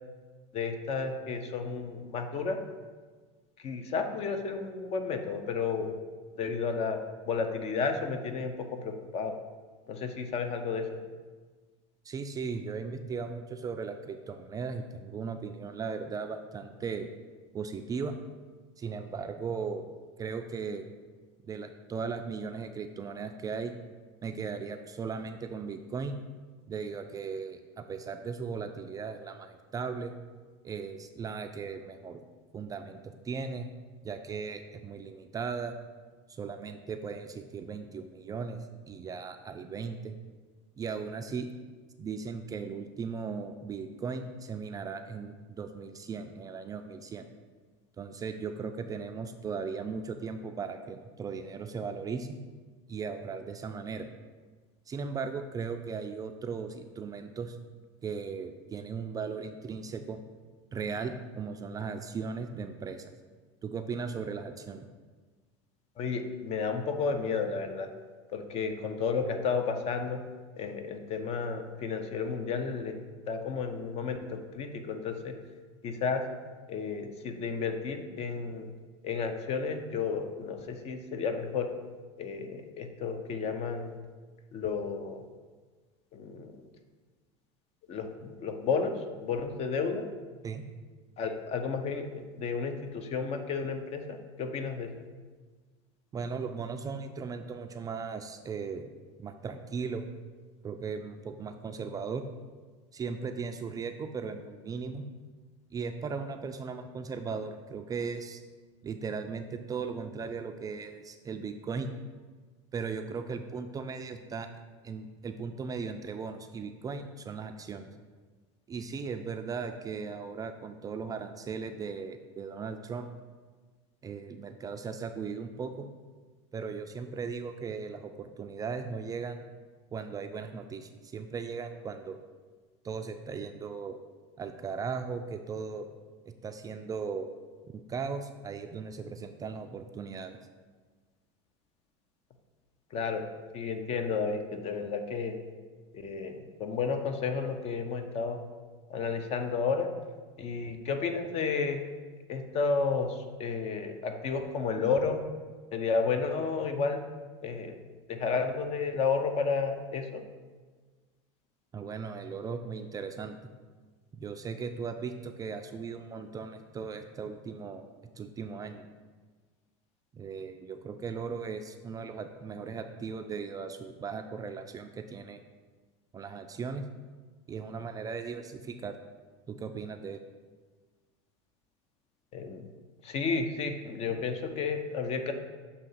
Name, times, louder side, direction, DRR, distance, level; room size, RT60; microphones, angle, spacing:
voice 1, 0.5-2.6 3.6-5.9 6.4-7.0 7.3-9.3 9.9-10.9 66.0-67.9 68.3-70.2 70.6-73.0 73.3-75.3 75.8-76.2 76.7-78.7 79.0-81.7 82.2-84.0 84.5-85.2 86.1-86.6 87.9-88.9 89.2-90.1 91.2-94.9 142.9-143.2 143.5-145.4 145.9-148.4 148.9-149.9 150.4-151.8 152.3-155.2 155.7-157.0 157.4-157.8 158.1-160.2 182.3-182.6 183.0-185.3, left 5 dB, 45° left, 7 dB, 0.7 m, -32 dB
voice 2, 12.0-17.1 17.5-18.2 18.8-19.9 20.2-20.9 21.4-23.7 24.2-26.2 26.7-30.1 30.6-32.2 32.5-33.7 34.0-35.7 36.3-38.6 38.9-40.1 40.8-41.5 42.0-47.3 48.0-52.3 52.9-54.1 54.9-57.6 58.0-60.2 60.7-63.1 63.6-64.9 90.4-90.6 96.1-98.9 99.2-100.1 100.6-102.3 102.9-105.0 105.7-108.4 108.8-111.9 112.7-114.5 114.8-117.9 118.7-123.1 124.0-125.9 126.5-129.4 129.9-132.2 132.8-134.0 134.4-135.9 136.3-137.3 137.6-140.4 161.7-163.4 164.1-167.9 168.2-168.9 170.1-175.4 176.1-176.8 177.5-178.9 179.5-180.2, right 5 dB, 25° right, 7 dB, 0.3 m, -37 dB
6.7 x 2.8 x 5.5 m, 1.4 s
supercardioid pair, 110°, 15 cm